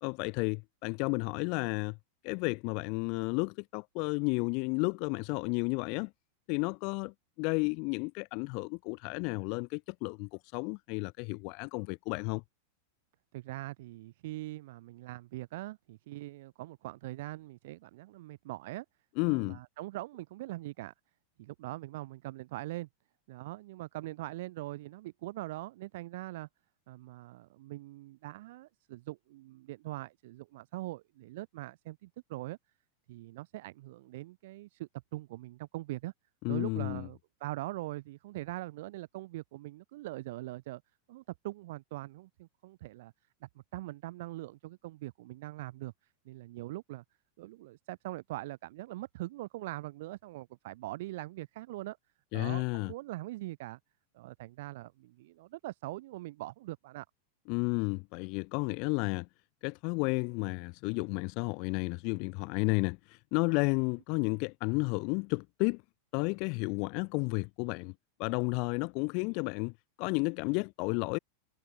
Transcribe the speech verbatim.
Ờ, vậy thì bạn cho mình hỏi là cái việc mà bạn, ờ, lướt TikTok, ơ, nhiều như lướt, ơ, mạng xã hội nhiều như vậy á, thì nó có gây những cái ảnh hưởng cụ thể nào lên cái chất lượng cuộc sống hay là cái hiệu quả công việc của bạn hông? Thực ra thì khi mà mình làm việc á, thì khi có một khoảng thời gian mình sẽ cảm giác nó mệt mỏi á, ờ, Ừm. và trống rỗng mình không biết làm gì cả, thì lúc đó mình bắt đầu mình cầm điện thoại lên. Đó, nhưng mà cầm điện thoại lên rồi thì nó bị cuốn vào đó, nên thành ra là, à, mà mình đã sử dụng, ừm, điện thoại, sử dụng mạng xã hội để lướt mạng xem tin tức rồi á, thì nó sẽ ảnh hưởng đến cái sự tập trung của mình trong công việc á. Đôi lúc là Ừm. vào đó rồi thì không thể ra được nữa nên là công việc của mình nó cứ lờ dở, lờ dở, nó không tập trung hoàn toàn, không th không thể là đặt một trăm phần trăm năng lượng cho cái công việc của mình đang làm được. Nên là nhiều lúc là đôi lúc là xem xong điện thoại là cảm giác là mất hứng luôn, không làm được nữa, xong rồi còn phải bỏ đi làm cái việc khác luôn á. Đó, không Chà! muốn làm cái gì cả. Đó, thành ra là mình nghĩ nó rất là xấu nhưng mà mình bỏ không được bạn ạ. Ừm, vậy có nghĩa là cái thói quen mà sử dụng mạng xã hội này nè, sử dụng điện thoại này nè, nó đang có những cái ảnh hưởng trực tiếp tới cái hiệu quả công việc của bạn và đồng thời nó cũng khiến cho bạn có những cái cảm giác tội lỗi.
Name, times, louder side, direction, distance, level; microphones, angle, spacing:
voice 1, 0.0-2.0 2.2-6.1 6.5-12.4 19.2-19.6 36.4-37.1 52.3-52.9 57.5-59.3 59.6-65.8 66.1-67.9 68.2-71.2, left 34 dB, 45° left, 0.4 m, -32 dB
voice 2, 13.3-18.8 19.3-20.9 21.4-22.9 23.3-26.5 26.9-32.6 33.1-36.1 36.5-40.8 41.1-43.1 43.4-45.9 46.2-47.0 47.4-52.0 52.3-53.8 54.1-57.0, right 18 dB, 50° right, 1.0 m, -42 dB
figure-of-eight pair, 90°, 0 cm